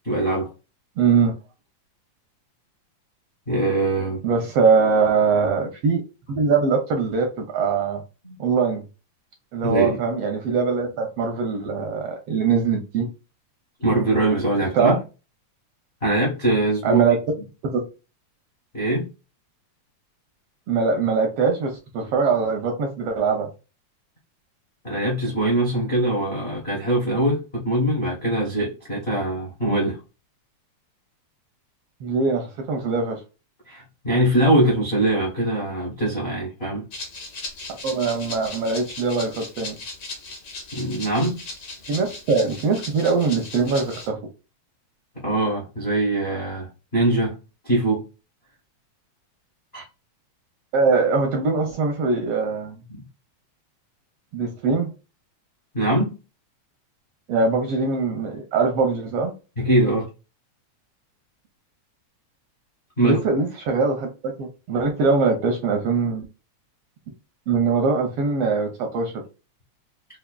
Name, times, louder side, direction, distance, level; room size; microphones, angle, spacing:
voice 1, 0.0-0.5 3.5-4.2 8.2-8.3 9.6-10.0 13.8-15.0 16.0-17.0 18.7-19.1 24.8-30.0 33.7-36.8 40.7-41.4 45.1-47.4 47.6-48.0 49.7-49.8 52.9-53.0 55.7-56.1 59.6-60.1 63.0-63.2, right 1 dB, 80° left, 0.5 m, -22 dB
voice 2, 1.0-1.3 4.2-6.0 6.3-8.0 8.4-8.8 9.5-13.1 14.7-15.0 16.8-17.2 17.6-17.8 20.7-23.5 32.0-33.2 37.8-39.8 41.9-44.2 50.7-52.8 54.3-54.9 57.3-59.3 63.0-66.3 67.5-69.2, right 4 dB, 75° right, 1.4 m, -22 dB
Rattle (instrument), 36.9-44.1, left 3 dB, 65° left, 0.9 m, -37 dB
5.3 x 2.4 x 2.3 m
omnidirectional pair, 3.3 m